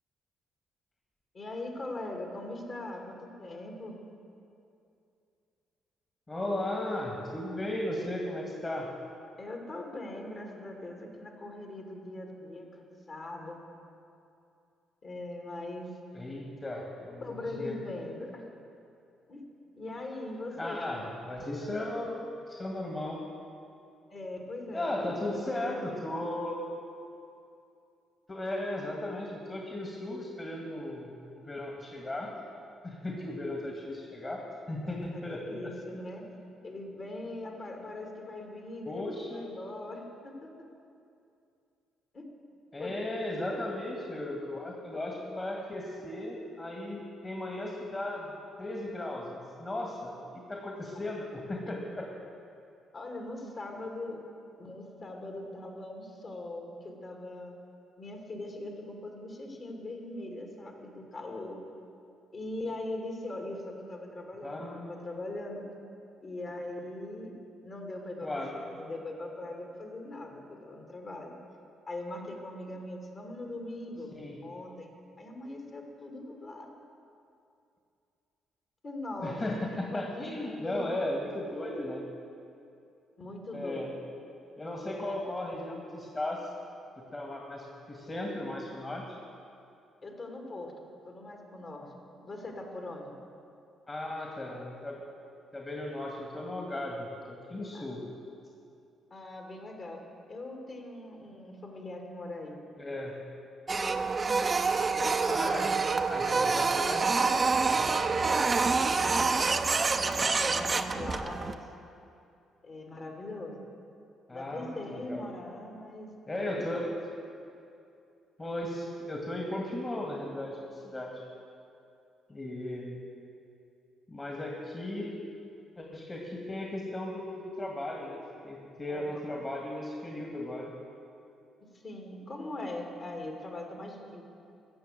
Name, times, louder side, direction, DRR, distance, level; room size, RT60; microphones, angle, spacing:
voice 1, 1.3-3.9 9.4-13.6 15.0-15.9 17.2-18.4 19.3-19.4 19.8-21.2 24.1-25.9 35.1-36.3 36.6-40.5 42.1-42.3 42.8-42.9 50.9-51.1 52.9-54.2 54.6-57.5 58.0-61.6 62.3-65.6 66.2-67.3 67.6-71.3 71.9-74.1 74.4-74.9 75.2-76.7 78.8-80.9 83.2-83.9 84.8-85.2 90.0-91.9 92.2-93.1 97.7-97.9 99.1-102.6 104.9-105.8 106.2-106.6 107.8-109.4 110.0-111.7 112.6-113.6 114.3-116.6 128.9-129.0 131.7-134.2, left 2 dB, 45° left, 2 dB, 2.4 m, -41 dB
voice 2, 6.3-8.9 16.1-17.8 20.6-23.2 24.7-26.6 28.3-32.3 32.8-35.7 38.9-39.5 42.7-48.3 48.6-52.1 64.4-64.9 68.2-68.5 74.1-74.4 79.2-82.0 83.5-83.9 84.6-86.4 87.1-89.1 93.9-95.0 95.5-98.0 102.8-103.2 105.3-105.8 106.1-107.3 114.3-115.2 116.3-116.9 118.4-121.1 122.3-123.0 124.1-125.1 125.8-128.2 128.4-130.7, left 1 dB, 30° left, 0 dB, 2.0 m, -36 dB
Printer, 103.7-111.5, right 4 dB, 35° right, 0.7 m, -27 dB
15.5 x 6.5 x 7.7 m, 2.6 s
hypercardioid pair, 45°, 0 cm